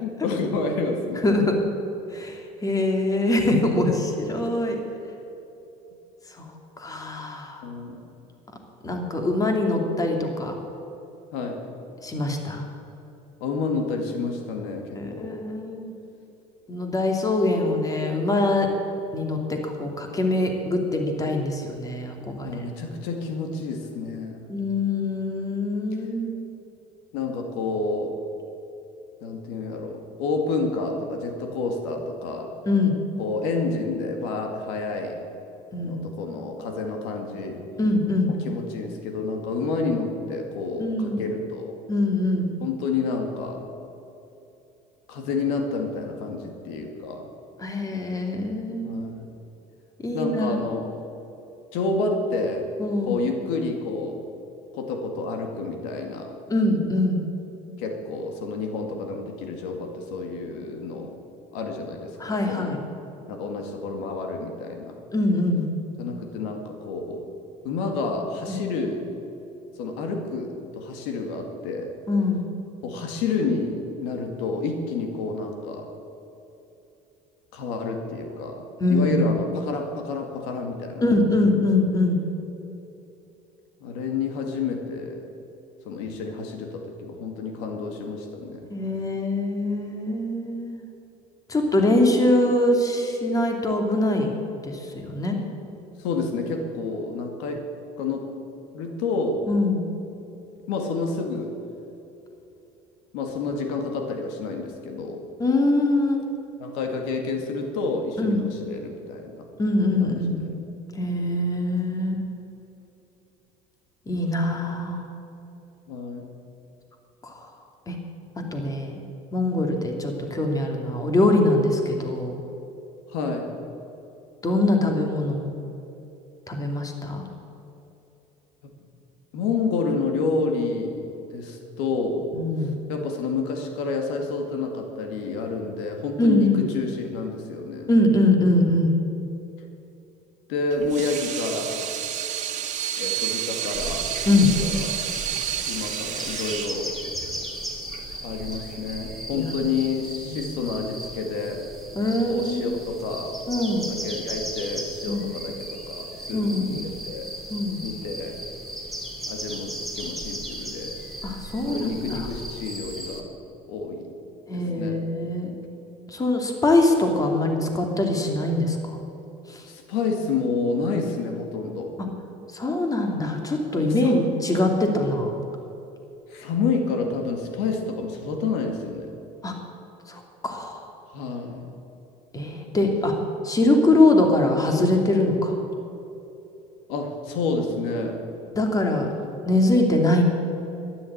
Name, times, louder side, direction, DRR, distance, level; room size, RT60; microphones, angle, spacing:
voice 1, 0.0-1.3 3.7-3.8 7.6-8.0 11.3-11.6 13.4-15.4 22.4-24.5 27.1-28.2 29.2-32.5 33.2-35.2 35.8-37.7 38.4-41.7 42.6-43.7 45.1-47.3 48.8-49.3 50.1-51.1 51.7-52.7 53.0-54.2 54.7-56.3 57.8-61.2 61.5-62.8 63.3-65.0 66.0-67.2 67.6-69.0 69.8-72.0 72.8-75.9 77.5-81.5 83.8-85.3 85.9-88.6 96.0-97.7 98.0-98.3 98.7-99.5 100.7-101.6 103.1-105.2 106.6-109.5 110.0-110.5 115.9-116.3 123.1-123.5 129.3-132.3 132.9-137.9 140.5-142.0 143.0-145.0 145.7-146.9 148.2-151.6 152.3-153.4 153.9-157.3 157.8-158.4 159.3-161.0 161.6-163.3 163.7-164.1 164.5-165.0 169.7-171.9 173.7-174.2 176.3-179.1 181.1-181.6 186.9-188.3 189.2-189.4, left 4 dB, 85° left, 4 dB, 2.1 m, -29 dB
voice 2, 1.2-1.5 2.1-4.8 6.4-6.5 6.8-7.6 8.8-10.5 12.0-12.7 14.9-15.9 16.7-18.7 19.1-22.6 24.5-26.3 32.7-33.0 35.7-36.0 37.8-38.3 40.8-41.2 41.9-42.5 47.6-49.0 50.0-50.5 52.8-53.2 56.5-57.2 62.2-62.8 65.1-65.7 68.5-68.6 72.1-72.4 78.8-79.3 81.0-82.2 88.7-90.8 91.5-94.3 94.6-95.4 99.5-99.8 105.4-106.2 108.2-108.4 109.6-110.4 110.9-112.2 114.1-115.0 117.2-117.5 117.9-118.0 118.5-118.9 119.3-122.4 124.4-125.5 126.5-127.3 132.3-132.8 136.2-136.7 137.9-139.0 144.3-144.5 149.3-149.5 150.2-150.4 151.9-152.7 153.5-153.8 155.1-155.3 156.3-156.8 157.5-157.8 161.2-162.3 164.5-165.5 166.1-169.0 169.5-169.6 172.0-172.1 172.5-175.4 179.4-179.5 180.1-180.9 182.3-183.2 183.4-185.5 188.5-189.1 189.4-190.2, left 2 dB, 20° left, 3 dB, 2.6 m, -23 dB
Water tap faucet / Sink (filling or washing), 140.7-148.8, right 10 dB, 50° right, 1.8 m, -30 dB
sound 1, 143.7-163.2, right 1 dB, ahead, 2.9 m, -36 dB
12.5 x 11.5 x 8.6 m, 2.9 s
supercardioid pair, 105°, 15 cm